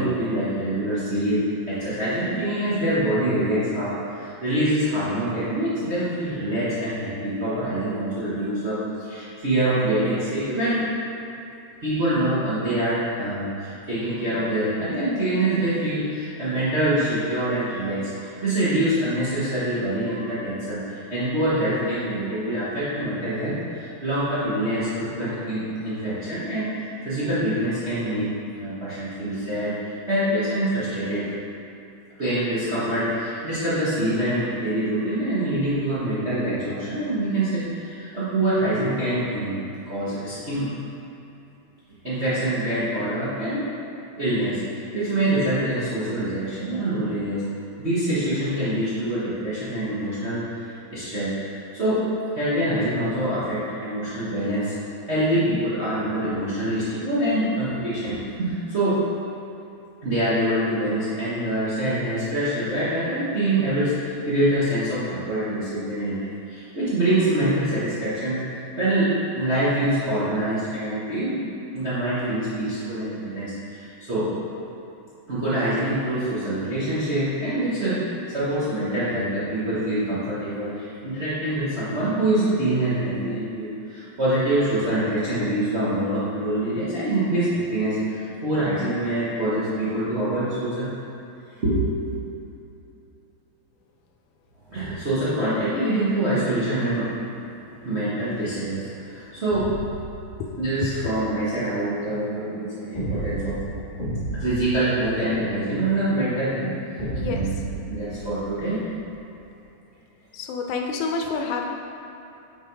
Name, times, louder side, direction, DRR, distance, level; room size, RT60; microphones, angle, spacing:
voice 1, 0.0-10.9 11.8-28.3 28.6-31.3 32.2-39.6 39.8-40.7 42.0-43.7 44.2-47.5 47.8-52.1 52.3-54.7 55.1-59.0 60.0-74.3 75.3-90.9 91.6-92.2 94.7-97.1 97.8-99.8 100.6-103.6 104.4-106.8 107.2-108.8, right 1 dB, 50° right, -12 dB, 0.7 m, -25 dB
sound 1, 99.5-100.9 102.9-105.9 107.0-109.1, right 2 dB, 35° left, 0.8 m, -32 dB
voice 2, 107.2-107.5 110.3-111.7, left 4 dB, 90° left, 2 dB, 2.1 m, -28 dB
6.2 x 4.6 x 4.8 m, 2.9 s
omnidirectional pair, 3.3 m